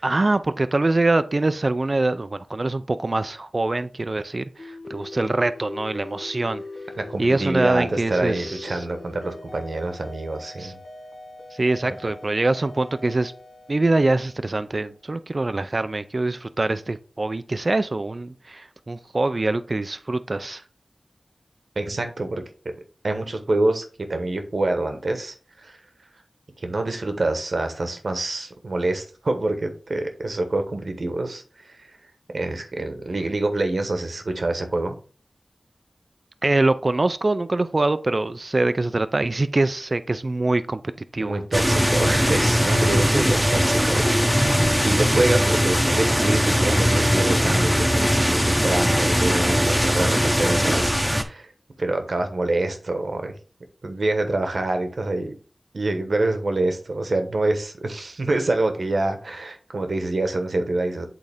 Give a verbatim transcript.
Ah, porque tal vez ya tienes alguna edad, o bueno, cuando eres un poco más joven, quiero decir, te gusta el reto, ¿no? Y la emoción. La Y es una edad competitividad en de que estar ahí dices, luchando contra los compañeros, amigos, sí. sí, exacto, pero llegas a un punto que dices, mi vida ya es estresante, solo quiero relajarme, quiero disfrutar este hobby, que sea eso, un, un hobby, algo que disfrutas. Exacto, porque hay muchos juegos que también yo he jugado antes y que no disfrutas, ah, estás más molesto porque te, esos juegos competitivos. Es que League, League of Legends, no sé si has escuchado ese juego. Eh, lo conozco, nunca lo he jugado, pero sé de qué se trata y sí que es- sé que es muy Muy competitivo. tóxico, es un juego súper tóxico. Y lo juegas porque quieres seguir jugando, no quieres dejar de que tienes tu trabajo, tus recompensas, pero acabas molesto, y vienes de trabajar y estás ahí, y eres molesto, o sea, no es, no es algo que ya, como te dices, llegas a una cierta edad y dices,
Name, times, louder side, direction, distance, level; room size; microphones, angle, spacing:
voice 1, 0.0-6.6 7.2-8.8 10.6-10.7 11.5-13.3 13.7-20.6 36.4-40.8 41.1-41.4 43.1-43.3, right 2 dB, 50° right, 0.4 m, -24 dB
sound 1, 4.6-14.9, left 2 dB, 70° left, 1.1 m, -40 dB
voice 2, 7.1-10.8 11.8-12.1 21.7-22.4 23.0-25.3 25.6-25.8 26.6-31.9 32.3-35.0 41.2-51.5 51.8-53.3 53.8-55.3 55.7-61.1, right 2 dB, 75° right, 1.1 m, -26 dB
sound 2, 41.5-51.2, equal, 5° right, 1.0 m, -20 dB
8.4 x 3.8 x 3.5 m
wide cardioid pair, 45°, 0 cm